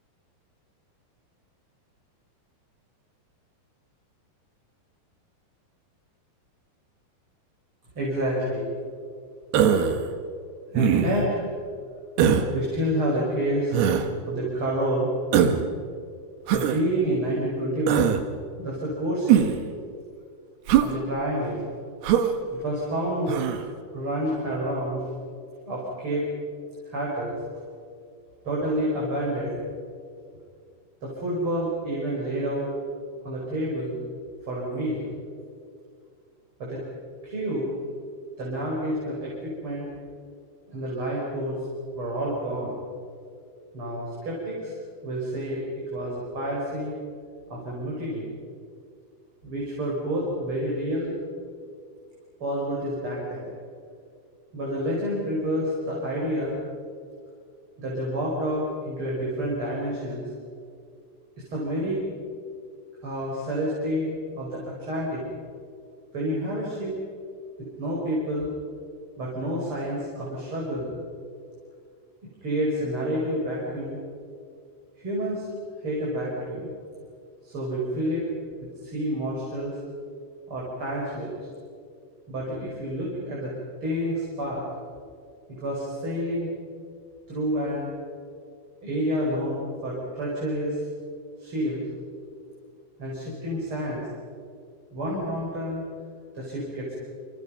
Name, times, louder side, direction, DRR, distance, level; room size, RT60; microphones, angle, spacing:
voice 1, 7.9-8.7 10.7-11.4 12.5-13.7 14.3-15.1 16.5-18.1 18.6-19.4 20.8-21.6 22.5-23.4 23.9-25.1 25.7-26.3 26.9-27.4 28.4-29.6 31.0-32.7 33.2-34.0 34.5-35.1 36.6-36.8 37.2-37.7 38.4-39.9 40.7-41.7 41.9-42.8 43.7-44.7 45.0-45.6 45.9-46.9 47.5-48.3 49.4-51.1 52.4-53.5 54.5-56.6 57.8-60.2 61.5-62.0 63.0-65.2 66.1-66.9 67.8-68.5 69.2-70.9 72.4-74.0 75.0-75.5 75.8-76.7 77.4-78.2 78.8-79.8 80.5-81.3 82.3-83.5 83.8-84.6 85.6-86.5 87.3-87.9 88.8-90.8 91.4-91.8 93.0-94.1 94.9-95.8 96.3-96.9, equal, 30° right, -4 dB, 6.1 m, -29 dB
Human voice, 9.5-10.0 10.8-11.3 12.2-12.5 13.7-14.1 15.3-15.7 16.5-16.8 17.9-18.2 19.3-19.6 20.7-20.9 22.0-22.3 23.3-23.6, right 9 dB, 75° right, 3.4 m, -21 dB
28.5 x 27.5 x 5.9 m, 2.2 s
omnidirectional pair, 4.8 m